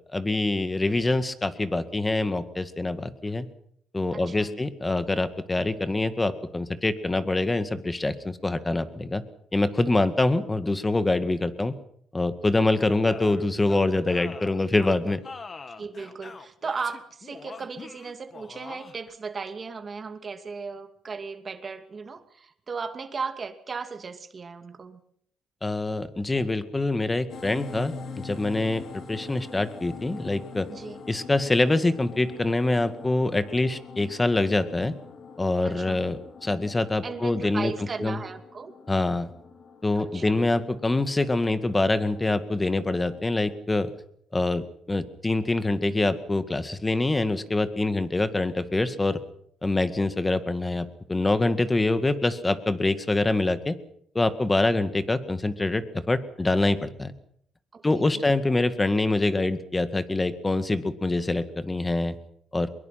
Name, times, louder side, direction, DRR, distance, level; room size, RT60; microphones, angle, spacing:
voice 1, 0.1-3.5 3.9-9.2 9.5-11.7 12.1-15.2 25.6-30.7 31.1-34.9 35.4-37.7 38.0-38.2 38.9-39.3 39.8-43.9 44.3-49.2 49.6-53.8 54.2-57.1 57.8-62.2 62.5-62.7, left 2 dB, 20° left, 11 dB, 2.0 m, -25 dB
voice 2, 4.1-4.6 15.8-25.0 30.7-31.0 35.6-36.0 37.0-38.7 39.9-40.4 57.7-58.2, right 5 dB, 40° right, 8 dB, 2.4 m, -36 dB
sound 1, 12.9-19.1, left 4 dB, 35° left, 1.7 m, -43 dB
sound 2, 27.3-43.5, left 4 dB, 60° left, 3.2 m, -44 dB
23.0 x 22.0 x 5.9 m, 0.67 s
cardioid pair, 90°, 0 cm